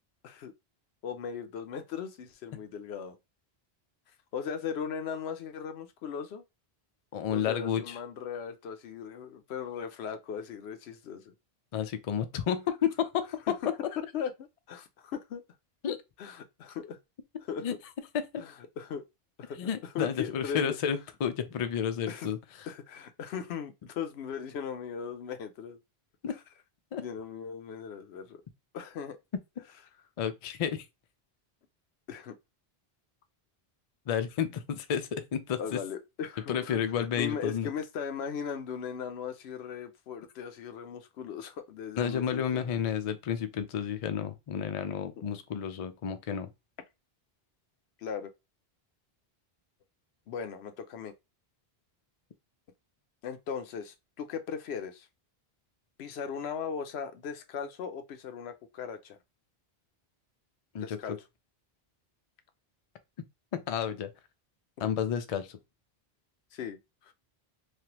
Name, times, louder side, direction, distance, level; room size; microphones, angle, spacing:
voice 1, 1.0-3.2 4.3-6.4 7.3-11.3 13.5-13.6 14.0-15.4 16.2-17.0 17.4-17.7 18.4-19.0 19.4-20.9 22.1-22.3 22.7-25.8 27.0-28.4 28.7-29.2 32.1-32.4 35.6-42.7 48.0-48.3 50.3-51.1 53.2-55.1 56.0-59.2 60.8-61.2 64.8-64.9 66.5-67.1, left 7 dB, 85° left, 0.9 m, -38 dB
voice 2, 7.1-8.0 11.7-13.3 15.8-16.0 17.6-17.7 18.3-18.4 19.6-22.4 26.2-26.3 26.9-27.0 30.2-30.9 34.1-35.8 36.5-37.7 42.0-46.5 60.7-61.0 63.5-64.1 64.8-65.6, left 8 dB, 55° left, 0.4 m, -31 dB
3.3 x 2.2 x 2.9 m
omnidirectional pair, 1.0 m